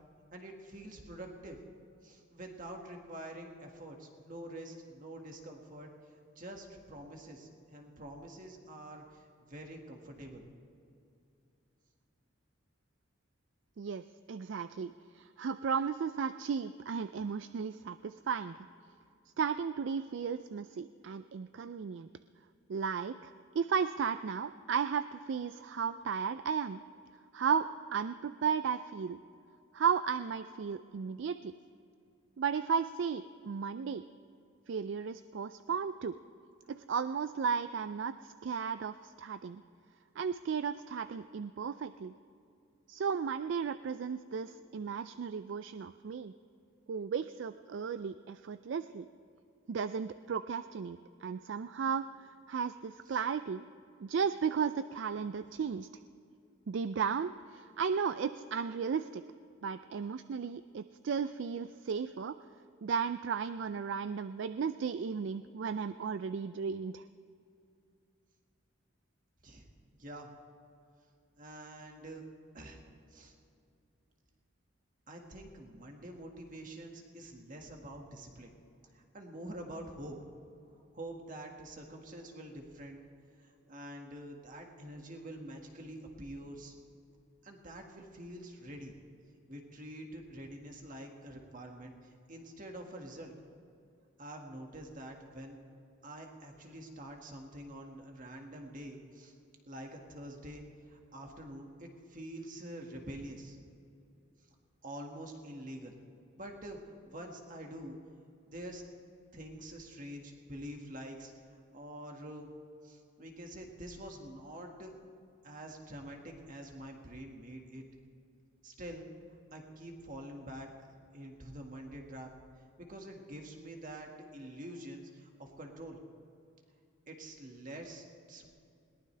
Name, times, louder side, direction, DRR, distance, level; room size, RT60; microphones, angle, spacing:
voice 1, 0.3-1.6 2.0-5.9 6.4-10.5 53.1-53.2 69.4-69.7 70.0-70.3 71.4-72.2 72.5-72.8 73.1-73.3 75.1-78.5 78.9-80.2 80.7-83.0 83.4-86.7 87.4-88.9 89.5-93.3 94.2-95.6 96.0-99.3 99.7-103.6 104.8-106.0 106.4-106.8 107.0-108.0 108.5-108.8 109.3-112.5 112.8-114.9 115.4-117.8 118.6-119.1 119.5-120.7 121.1-122.3 122.8-126.0 127.1-128.5, right 1 dB, 40° right, 2 dB, 1.8 m, -46 dB
voice 2, 14.3-18.5 19.4-22.1 22.7-26.8 27.3-29.2 29.7-31.5 32.4-34.0 34.7-36.1 36.7-39.6 40.2-42.1 42.9-46.3 46.9-49.1 49.7-52.1 52.5-53.6 54.0-55.9 56.7-59.2 59.6-62.4 62.8-67.0, right 6 dB, 60° right, 12 dB, 0.4 m, -34 dB
21.0 x 18.5 x 3.3 m, 2.6 s
head